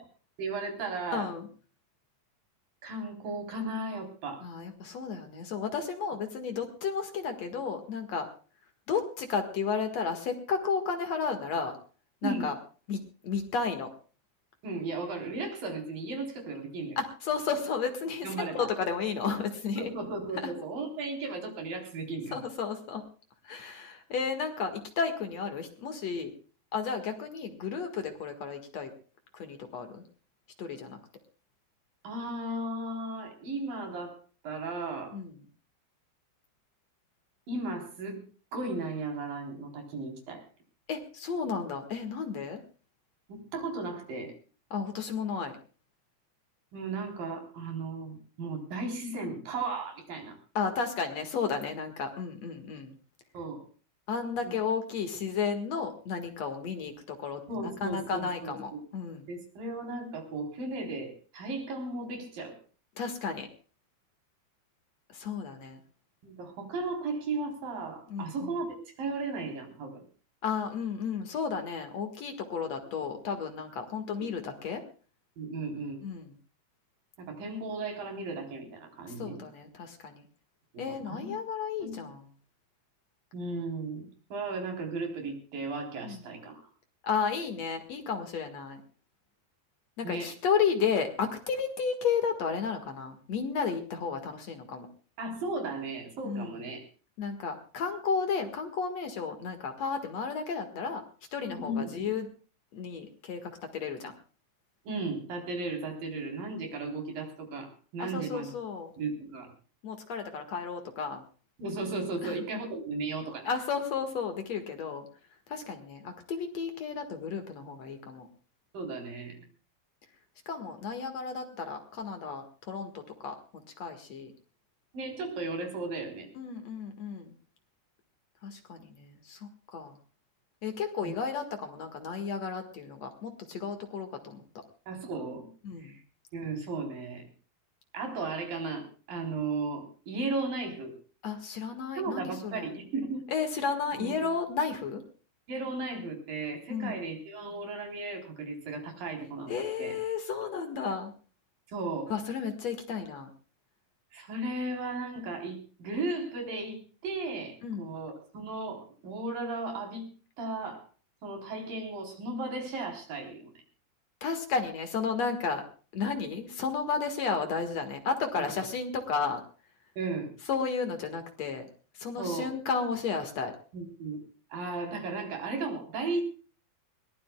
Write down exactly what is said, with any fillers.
言われたら、うん。観光かな、やっぱ。ああ、やっぱそうだよね。そう、私も別にどっちも好きだけど、なんか、どっちかって言われたら、せっかくお金払うなら、うん。なんか、見、見たいの。うん、いや、わかる。リラックスは別に家の近くでもできるのよ。あ、そうそうそう、別に銭湯と頑張れば。かでもいいの、別に。そうそうそうそうそう。温泉行けばちょっとリラックスできるのよ。そうそうそう。えー、なんか行きたい国あるひもし、あ、じゃあ逆にグループでこれから行きたい国とかある一人じゃなくて。あー、今だったら、うん。今すっごいナイアガラの滝に行きたい。え、そうなんだ。え、なんで？行ったことなくて、あ、私もない。もうなんか、あの、もう大自然パワーみたいな。あ、確かにね、そうだね。なんか、うんうんうん。そあんだけ大きい自然の何かを見に行くところってなうかなかなそうそういかも。そう。うん。で、それをなんかこう、船で体感もできちゃう。確かに。そうだね。なんか他の滝はさ、うんうあそこん。まで近寄れないじゃん、多分。あ、うんうん。そうだね。大きいところだと多分なんかほんと見るだけ。うんうんうん。うん。なんか展望台から見るだけみたいな感じ。そうだね。確かに。えー、ナイアガラいいじゃん。うん。は、なんかグループで行ってワーキャーしたいかな。ああ、いいね。いいかもしれない。なんか一ね。人で、アクティビティ系だとあれなのかな、みんなで行った方が楽しいのかも。あ、そうだね。そうかもうん。ね。なんか観光で、観光名所をなんかパーって回るだけだったら、一人の方が自うん。由に計画立てれるじゃん。うん。立てれる、立てれる。何時から動き出すとか、あ、そうそう何時までいそるとか。う。もう疲れたから帰ろうとか。そうそうそうそうそう。一回ホテルで寝ようとかあ、ね。そうそうそう。できるけど、確かにね、アクティビティ系だとグループの方がいいかも。そうだね。しかも、ナイアガラだったらカナダ、トロントとかも近いし、ね、ちょっと寄れそうだよね。うんうんうん。確かにね。そっか。え、結構意外だったかも。なんかナイアガラっていうのが、もっと違うところかと思った。あ、そうん。ううん、そうね。あとあれかな。あの、イエローナイフ。あ、知らない。カナダばっか何それ。り。え、知らない。イエローナイフ？イエローナイフって世界うん。で一番オーロラ見える確率が高いとこなんえだって。ー、そうなんだ。うわ、そう。それめっちゃ行きたいな。それはなんかい、グループで行って、うん。こう、そのオーロラを浴びた、その体験をその場でシェアしたいよね。確かにね、そのなんか、何その場でシェアは大事だね。後から写真とか、うん。そういうのじゃなくて、その瞬そ間をシェアしたい。う。うんうん、ああ、だからなんかあれかも。第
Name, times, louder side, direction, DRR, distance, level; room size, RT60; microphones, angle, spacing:
voice 1, 0.4-1.3 2.8-4.5 12.2-12.5 14.6-17.0 18.2-18.7 19.8-22.4 32.0-34.1 34.4-35.2 37.5-38.2 38.5-40.4 43.3-44.3 46.7-50.4 53.3-53.6 54.4-54.5 57.5-58.8 59.3-62.5 66.2-68.7 69.0-70.0 74.2-74.3 75.4-76.0 77.2-79.4 80.7-81.3 81.8-82.1 83.3-86.7 90.0-90.3 95.2-96.8 101.5-102.1 104.9-108.5 109.0-109.5 111.6-113.5 118.7-119.4 124.9-126.3 131.0-131.1 134.9-135.5 135.8-136.0 136.3-137.2 137.9-140.9 142.0-143.3 143.9-144.1 145.5-150.0 151.7-152.1 154.1-160.1 160.4-160.8 161.2-163.5 170.0-170.3 172.2-172.5 173.7-174.2 174.5-176.2, right 3 dB, 60° right, 3 dB, 5.4 m, -35 dB
voice 2, 1.1-1.5 4.4-8.3 8.9-11.7 12.2-12.6 12.9-13.9 17.0-19.9 20.4-20.5 22.3-23.0 23.4-26.3 26.7-28.9 29.3-30.0 30.6-31.0 35.1-35.4 40.9-42.6 44.7-45.6 50.5-52.9 54.1-59.3 63.0-63.5 65.1-65.8 68.1-68.6 70.4-74.8 76.0-76.3 79.1-80.2 80.8-82.3 86.0-86.2 87.0-88.8 90.0-94.9 96.2-96.6 97.2-101.0 101.3-102.3 102.7-104.1 108.0-108.9 109.8-111.2 112.2-112.4 113.4-115.0 115.5-118.3 120.5-123.3 123.8-124.3 126.4-127.3 128.4-129.9 130.6-134.4 135.6-135.9 141.2-142.7 143.3-145.0 146.7-147.0 149.5-151.1 152.1-153.3 157.6-158.0 164.2-165.6 165.9-169.4 170.5-171.7 172.0-173.5, left 5 dB, 50° left, 6 dB, 2.5 m, -33 dB
22.5 x 19.0 x 2.3 m, 0.38 s
omnidirectional pair, 4.5 m